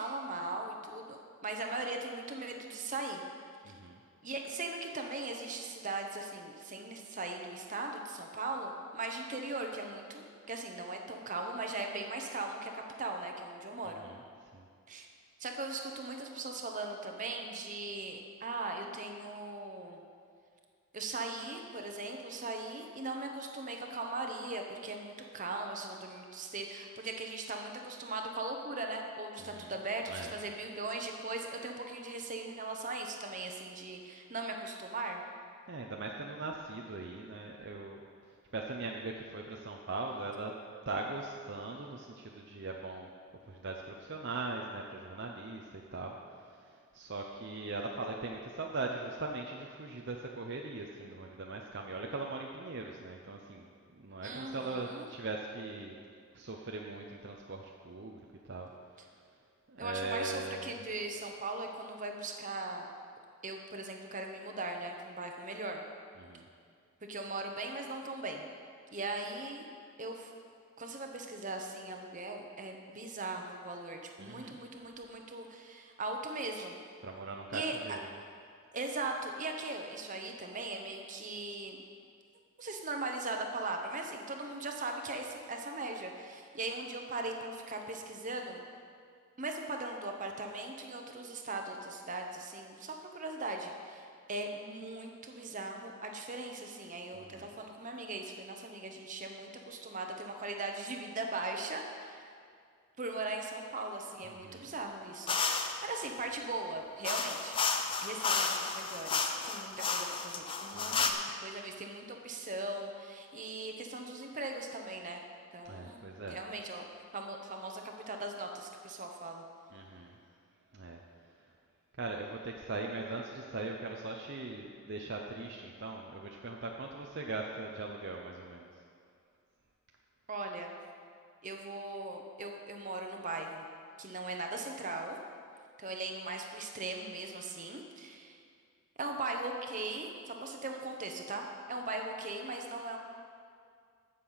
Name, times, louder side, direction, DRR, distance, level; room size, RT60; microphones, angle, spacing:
voice 1, 0.0-3.2 4.2-14.0 14.9-15.1 15.4-20.0 20.9-35.2 54.2-55.1 59.8-62.9 63.4-65.8 67.1-68.5 68.9-69.7 70.0-70.3 70.8-76.7 77.5-78.0 78.7-81.8 82.6-88.6 89.4-102.2 103.0-107.6 108.0-115.2 115.5-116.0 116.3-116.9 117.1-119.4 130.3-130.7 131.4-133.7 134.0-135.2 135.8-138.4 139.0-143.0, right 2 dB, 35° right, 3 dB, 1.0 m, -39 dB
voice 2, 3.6-4.0 14.0-14.2 14.5-14.6 29.4-29.7 30.1-30.3 35.7-38.0 38.5-40.5 40.9-43.1 43.5-45.6 45.9-46.2 46.9-53.7 54.0-56.0 56.3-58.2 58.5-58.7 59.7-60.7 66.2-66.5 74.2-74.6 77.0-78.0 97.1-97.5 104.4-104.7 110.7-111.1 115.6-116.4 119.7-120.1 120.7-121.0 122.0-128.7, right 3 dB, 50° right, 1 dB, 0.7 m, -40 dB
sound 1, 105.3-105.8 107.0-111.1, left 4 dB, 25° left, 0.6 m, -32 dB
14.5 x 6.8 x 5.7 m, 2.2 s
head